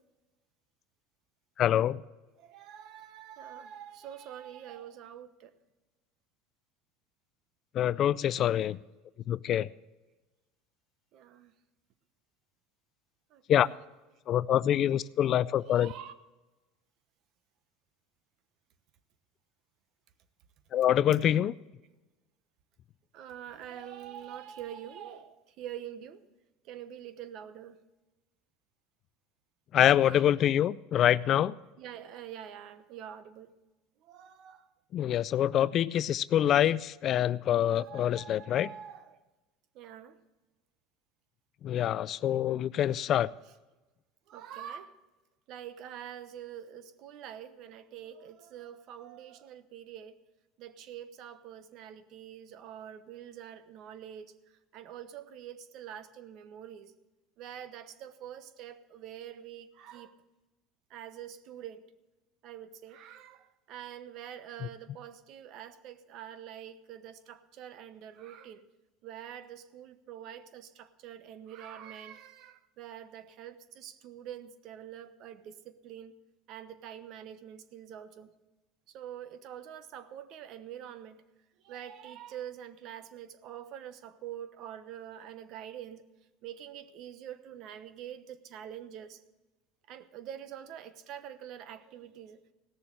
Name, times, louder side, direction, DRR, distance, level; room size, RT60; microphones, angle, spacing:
voice 1, 1.6-2.0 7.7-8.8 9.3-9.7 13.5-13.7 14.3-15.9 20.7-21.5 29.7-31.6 34.9-38.7 41.6-43.3, left 11 dB, 45° left, 19 dB, 0.3 m, -25 dB
voice 2, 2.4-5.5 11.1-11.5 13.3-13.8 15.7-16.1 23.1-26.2 26.6-27.8 30.0-30.2 31.8-33.5 34.0-34.7 37.6-39.2 39.7-40.2 44.3-45.0 45.5-50.1 50.6-54.3 54.7-56.9 57.4-60.2 60.9-61.8 62.4-68.6 69.0-76.2 76.5-78.3 78.9-81.2 81.6-86.0 86.4-89.2 89.9-92.4, right 10 dB, 55° right, 12 dB, 1.0 m, -45 dB
17.0 x 6.9 x 6.3 m, 1.1 s
supercardioid pair, 105°, 0 cm